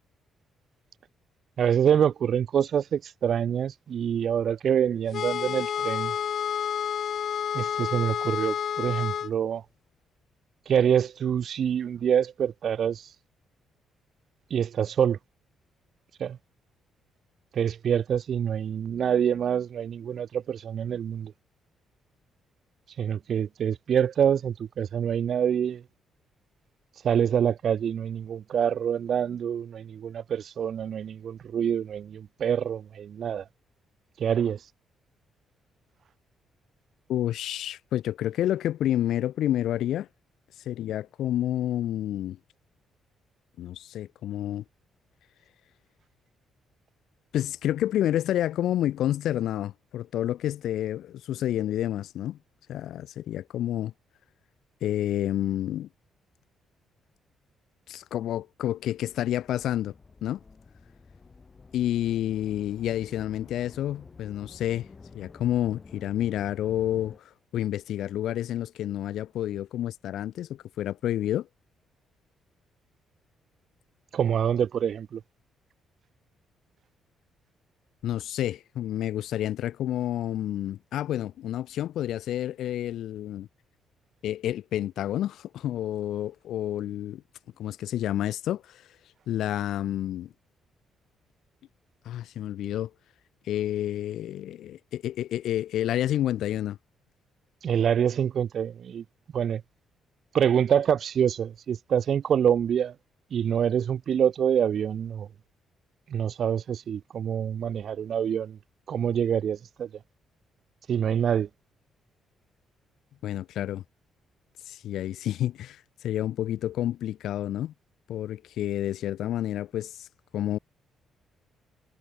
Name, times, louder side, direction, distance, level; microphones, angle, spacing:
voice 1, 1.6-6.1 7.5-9.6 10.7-13.1 14.5-15.2 16.2-16.4 17.5-21.3 23.0-25.8 27.0-33.4 34.2-34.6 74.1-75.2 97.6-99.0 99.3-99.6 100.3-102.9 103.3-105.3 106.1-108.6 108.9-109.9 110.9-111.5, right 8 dB, 60° right, 0.4 m, -26 dB
sound 1, 5.1-9.3, left 8 dB, 60° left, 0.7 m, -29 dB
voice 2, 37.1-40.1 40.6-42.4 43.6-44.6 47.3-52.4 52.7-53.9 54.8-55.9 57.9-59.9 60.2-60.4 61.7-67.2 67.5-71.5 78.0-83.5 84.2-87.2 87.6-88.8 89.3-90.3 92.0-92.9 93.5-96.8 113.2-113.8 114.7-117.7 118.1-120.1 120.3-120.6, left 12 dB, 75° left, 1.2 m, -29 dB
sound 2, 58.8-67.2, left 4 dB, 30° left, 2.1 m, -50 dB
cardioid pair, 90°, 0 cm